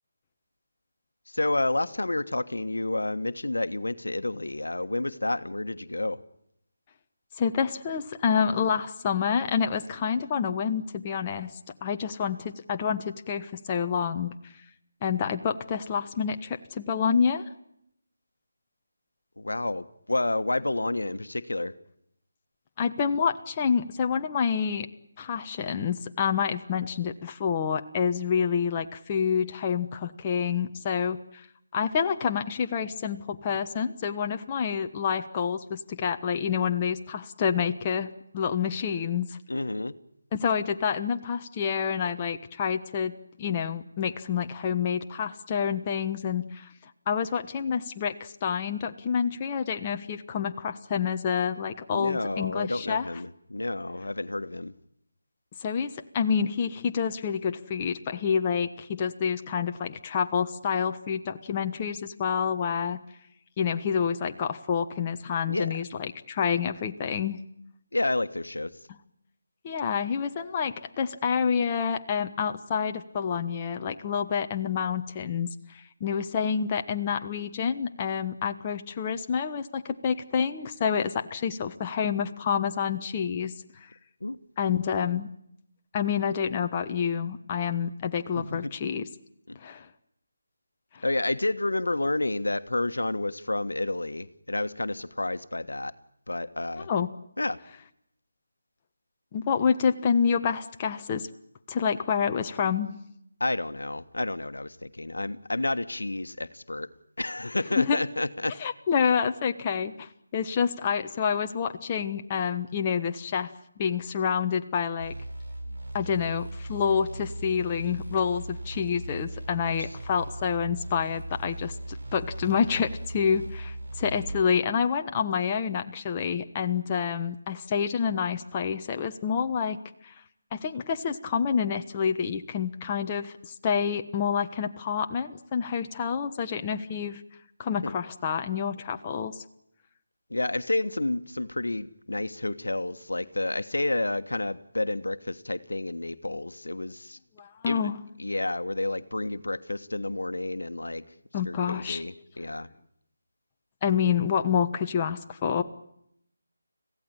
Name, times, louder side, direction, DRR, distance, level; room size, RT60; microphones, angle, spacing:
voice 1, 1.3-6.2 19.4-21.7 39.5-39.9 51.9-54.7 65.5-65.7 67.9-68.7 84.2-84.4 88.4-88.7 89.5-89.6 91.0-95.9 96.3-96.9 97.4-97.6 103.4-106.9 107.2-108.5 137.8-137.9 140.3-147.2 147.7-147.9 148.2-151.0 151.4-152.7, left 2 dB, 85° left, 11 dB, 1.3 m, -30 dB
voice 2, 7.4-11.5 11.8-14.3 15.0-17.4 22.8-24.9 25.2-31.4 31.7-39.4 40.3-46.7 47.1-53.1 55.6-63.0 63.6-67.4 69.6-83.5 84.6-85.3 85.9-89.1 89.6-89.9 90.9-91.0 96.8-97.1 99.3-101.3 101.7-102.9 107.7-108.0 108.6-113.5 113.8-115.1 115.9-129.8 130.0-130.1 130.5-137.2 137.6-139.4 147.4-148.0 151.3-152.0 153.8-155.6, left 7 dB, 25° left, 5 dB, 1.2 m, -28 dB
sound 1, 115.0-124.4, right 1 dB, 75° right, 7.8 m, -38 dB
26.0 x 16.5 x 10.0 m, 0.76 s
figure-of-eight pair, 165°, 0 cm